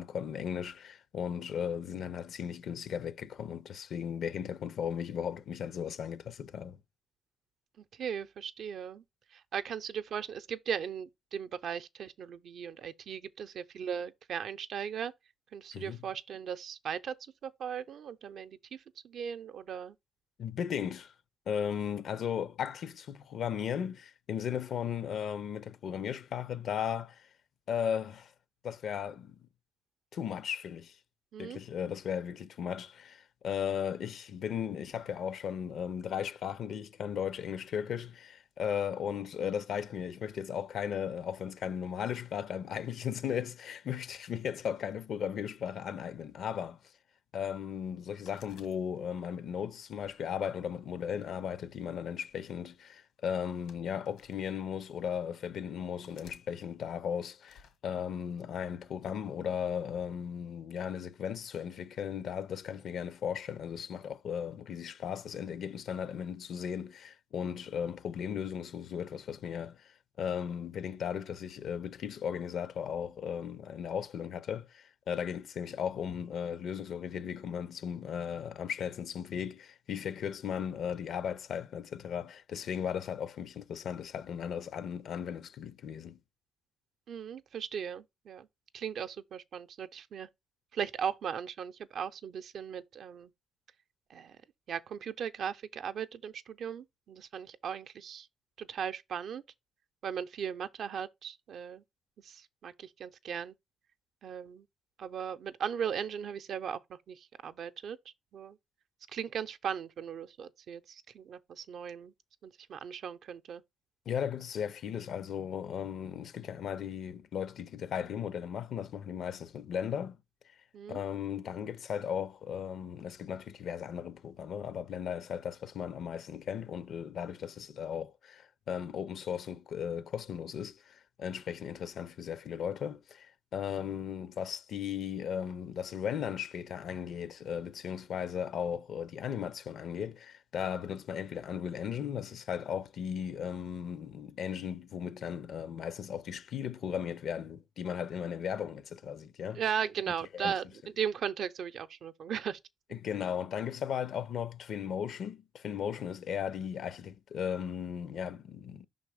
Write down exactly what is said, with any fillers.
konnten Englisch und äh, sind dann halt ziemlich günstiger weggekommen und deswegen der Hintergrund, warum ich überhaupt mich an sowas reingetastet habe. Okay, verstehe. Aber kannst du dir vorstellen, es gibt ja in dem Bereich Technologie und I T gibt es ja viele Quereinsteiger. Könntest du dir Mhm. vorstellen, das weiter zu verfolgen und da mehr in die Tiefe zu gehen oder? Bedingt. Ähm, also aktiv zu programmieren im Sinne von ähm, mit der Programmiersprache, da äh, das wäre too much für mich. Hm? Wirklich, äh, das wäre wirklich too much. Äh, ich bin, ich habe ja auch schon ähm, drei Sprachen, die ich kann, Deutsch, Englisch, Türkisch. Äh, und äh, das reicht mir. Ich möchte jetzt auch keine, auch wenn es keine normale Sprache im eigentlichen Sinne ist, möchte ich mir jetzt auch keine Programmiersprache aneignen. Aber ähm, solche Sachen, wo äh, man mit Nodes zum Beispiel arbeitet oder mit Modellen arbeitet, die man dann entsprechend ähm, ja, optimieren muss oder verbinden muss und entsprechend daraus ähm, ein Programm oder ähm, ja, eine Sequenz zu entwickeln, da, das kann ich mir gerne vorstellen. Also es macht auch äh, riesig Spaß, das Endergebnis dann halt am Ende zu sehen. Und ähm, Problemlösung ist sowieso etwas, was mir ähm, bedingt dadurch, dass ich äh, Betriebsorganisator auch ähm, in der Ausbildung hatte. Äh, da ging es nämlich auch um äh, lösungsorientiert, wie kommt man zum, äh, am schnellsten zum Weg, wie verkürzt man äh, die Arbeitszeiten et cetera. Deswegen war das halt auch für mich interessant, ist halt nur ein anderes An Anwendungsgebiet gewesen. Mhm, verstehe. Ja. Klingt auch super spannend. Sollte ich mir vielleicht auch mal anschauen. Ich habe auch so ein bisschen mit ähm, äh, ja, Computergrafik gearbeitet im Studium. Und das fand ich auch eigentlich total spannend, weil man viel Mathe hat. Äh, das mag ich ganz gern. Ähm, aber mit Unreal Engine habe ich selber auch noch nicht gearbeitet. Aber es klingt ganz spannend, wenn du das so erzählst. Es klingt nach was Neuem, was man sich mal anschauen könnte. Ja, da gibt es sehr vieles. Also ähm, es gibt ja immer die Leute, die die drei D-Modelle machen. Das machen die meistens mit Blender. Hm? Ähm, dann gibt es halt auch, ähm, es gibt natürlich diverse andere Programme, aber Blender ist halt das, was man am meisten kennt. Und äh, dadurch, dass es äh, auch ähm, Open Source und äh, kostenlos ist, entsprechend interessant für sehr viele Leute. Ähm, was die, ähm, das Rendern später angeht, äh, beziehungsweise auch äh, die Animation angeht, da benutzt man entweder Unreal Engine, das ist halt auch die ähm, Engine, womit dann äh, meistens auch die Spiele programmiert werden, die man halt immer in der Werbung et cetera sieht, ja. Ja, genau. Die Da, relativ in dem Kontext habe ich auch schon davon gehört. Genau, und dann gibt es aber halt auch noch Twinmotion. Twinmotion ist eher die Architekt, ähm, ja,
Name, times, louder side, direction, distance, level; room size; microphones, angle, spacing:
voice 1, 0.0-6.8 15.7-16.0 20.4-21.1 21.5-27.3 27.7-28.3 28.6-29.5 30.1-31.0 31.4-46.8 47.3-86.2 114.1-120.2 120.9-149.6 150.3-150.5 152.9-158.9, left 8 dB, 65° left, 0.5 m, -36 dB
voice 2, 7.9-9.0 9.3-15.1 15.5-17.1 17.4-20.0 31.3-31.6 87.1-88.5 88.7-90.3 90.7-93.3 94.1-94.4 94.7-98.3 98.6-99.4 100.0-101.8 102.2-103.5 104.2-104.7 105.0-108.0 108.3-108.6 109.1-112.1 112.4-113.6 120.7-121.0 149.5-150.7 151.0-152.6 152.9-153.0, right 8 dB, 65° right, 0.5 m, -37 dB
sound 1, 48.3-49.3 49.9-51.1 52.1-52.3 53.3-54.4 55.1-55.2 56.0-56.5 57.4-57.8, left 6 dB, 85° left, 1.3 m, -59 dB
5.3 x 3.8 x 4.8 m
cardioid pair, 90°, 0 cm